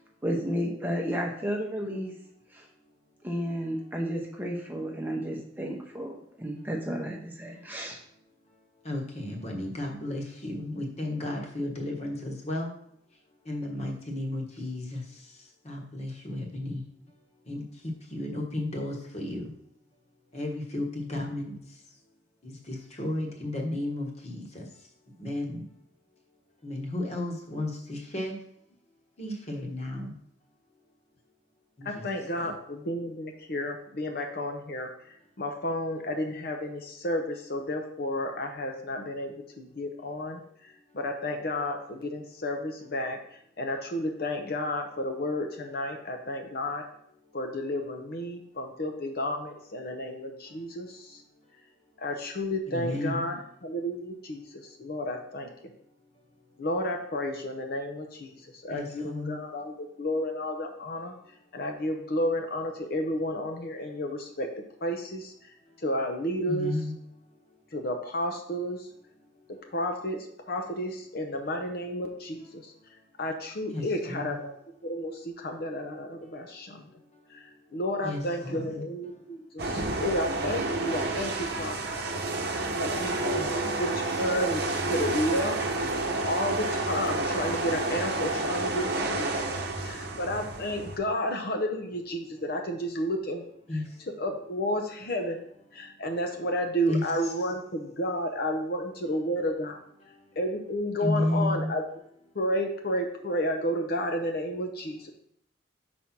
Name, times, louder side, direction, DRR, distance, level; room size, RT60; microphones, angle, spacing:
voice 1, 0.2-2.1 2.5-2.6 3.2-8.0, equal, 10° right, 0 dB, 0.8 m, -32 dB
voice 2, 8.8-12.7 13.5-15.0 15.6-16.8 17.5-17.6 18.1-19.5 20.3-21.5 22.4-24.7 25.2-25.6 26.6-28.3 29.2-30.1 31.8-32.0 32.4-32.5 52.7-53.3 58.7-59.3 66.5-66.9 73.7-74.3 78.0-78.8 83.4-83.5 93.7-93.8 96.9-97.3 101.0-101.7, left 1 dB, 35° left, 1 dB, 1.3 m, -33 dB
voice 3, 31.8-43.2 43.6-46.8 47.3-51.2 52.0-55.5 56.6-61.1 61.5-64.5 64.8-66.7 67.7-68.9 69.7-72.7 73.2-74.5 74.8-76.8 77.3-81.7 82.8-85.6 86.2-89.5 89.8-93.4 93.7-93.8 94.2-95.4 95.7-97.6 98.0-99.4 100.4-101.8 102.3-105.1, left 1 dB, 55° left, 4 dB, 0.7 m, -32 dB
sound 1, 79.6-91.0, right 2 dB, 55° right, 0.8 m, -30 dB
4.9 x 4.3 x 5.9 m, 0.69 s
head